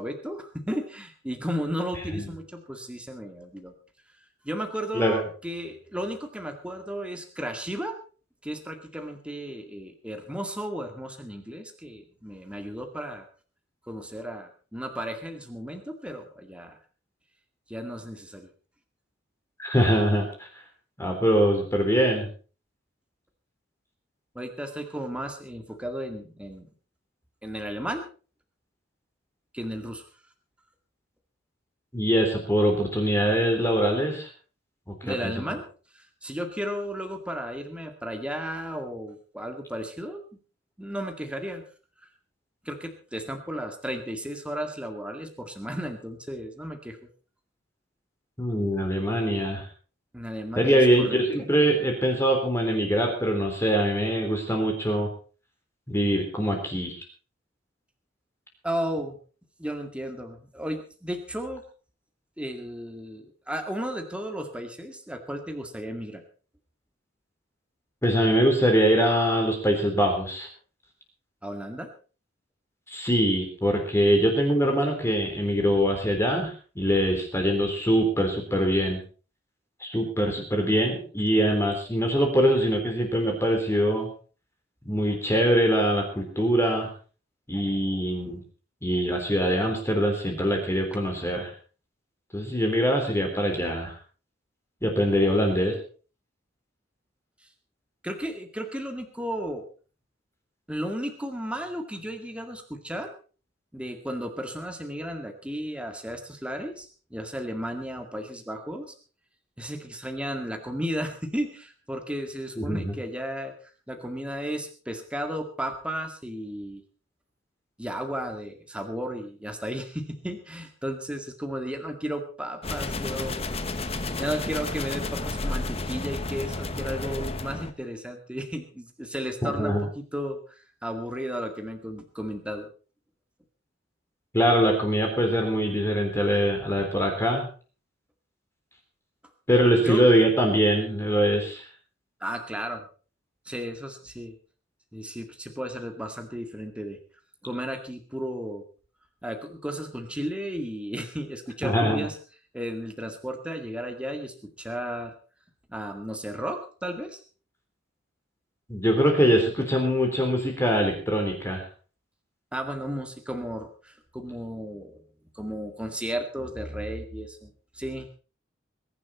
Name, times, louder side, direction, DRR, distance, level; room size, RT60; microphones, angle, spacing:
voice 1, 0.0-3.7 4.4-7.9 8.4-13.3 13.9-16.8 17.7-18.5 24.3-26.7 27.4-28.0 29.5-30.0 35.0-35.6 35.9-40.2 40.8-41.6 42.7-47.0 50.1-51.2 58.6-59.2 59.6-61.6 62.4-66.2 71.4-71.9 98.0-99.6 100.7-103.1 103.7-108.9 109.6-113.5 113.9-116.8 117.8-123.4 124.2-130.4 130.8-132.7 139.8-140.0 142.2-142.9 143.5-144.3 144.9-147.0 147.4-148.6 149.2-152.2 152.5-155.1 155.7-157.2 162.5-165.0 165.3-168.2, equal, 5° right, 5 dB, 2.0 m, -34 dB
voice 2, 19.6-20.3 21.0-22.3 31.9-34.3 34.9-35.3 48.4-49.7 50.6-55.1 55.9-56.9 68.0-70.5 72.9-79.0 79.8-84.1 84.9-86.9 87.5-88.4 88.8-91.5 92.3-93.9 94.8-95.8 112.6-112.9 129.4-129.8 134.3-137.4 139.5-141.6 151.6-152.0 158.7-161.6, equal, 15° left, 3 dB, 3.6 m, -23 dB
sound 1, 122.6-127.7, left 2 dB, 30° left, 1.2 m, -32 dB
21.5 x 11.0 x 4.3 m, 0.38 s
head